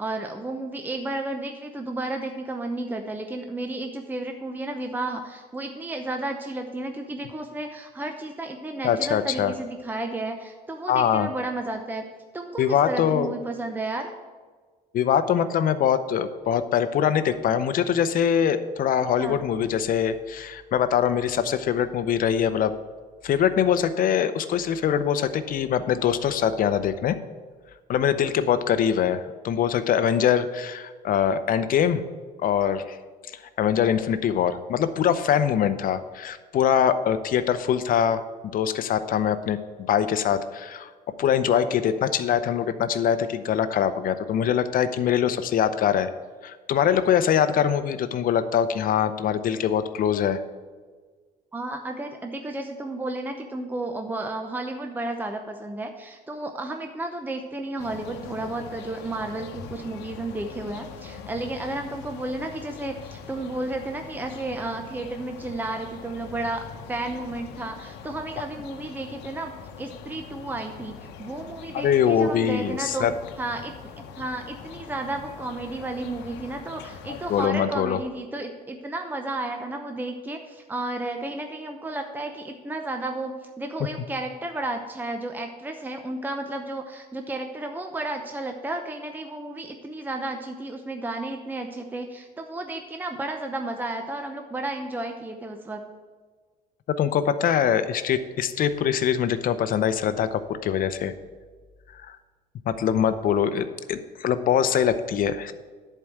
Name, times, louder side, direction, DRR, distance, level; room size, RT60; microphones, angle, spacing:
voice 1, 0.0-12.0 12.3-14.1 19.2-19.4 51.5-69.5 69.8-73.1 73.4-95.8, right 2 dB, 10° right, 4 dB, 0.8 m, -32 dB
voice 2, 8.8-9.5 10.9-11.3 12.6-13.3 14.9-22.7 23.2-27.2 27.9-32.0 32.4-33.0 33.6-38.2 38.5-39.6 39.9-40.9 41.2-46.1 46.4-50.4 71.7-73.1 77.1-78.0 97.0-101.1 102.0-102.2 102.7-105.5, left 8 dB, 55° left, 12 dB, 0.7 m, -23 dB
sound 1, 57.8-77.5, left 7 dB, 85° left, 0.9 m, -42 dB
11.0 x 4.6 x 7.7 m, 1.4 s
cardioid pair, 110°, 17 cm